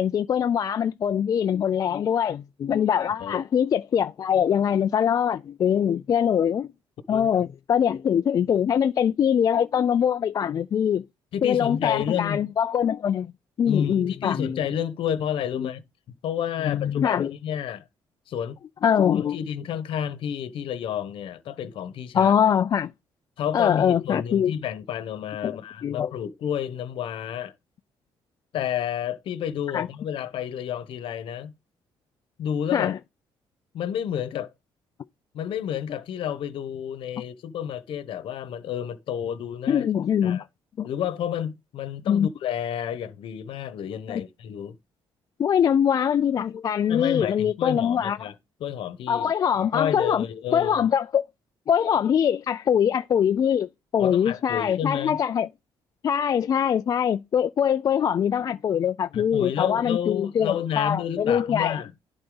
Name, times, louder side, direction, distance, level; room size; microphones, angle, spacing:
voice 1, 0.0-6.7 7.1-11.0 11.4-13.3 13.6-14.6 15.5-15.7 16.6-17.3 18.8-19.4 22.1-22.9 23.5-24.5 25.4-26.1 29.7-29.9 32.7-33.0 39.7-40.4 40.8-40.9 42.1-42.3 44.1-44.2 45.4-48.3 49.1-50.2 50.5-51.2 51.7-55.5 56.0-61.8, left 8 dB, 40° left, 0.3 m, -23 dB
voice 2, 11.3-12.5 13.7-15.8 16.2-17.8 18.3-18.6 19.1-22.3 23.4-27.5 28.5-31.5 32.4-32.9 33.7-34.5 35.3-39.8 40.2-40.4 40.8-44.8 46.9-48.3 48.6-50.7 54.0-55.2 59.1-61.9, left 9 dB, 70° left, 1.0 m, -30 dB
11.5 x 4.0 x 3.9 m
cardioid pair, 140°, 9 cm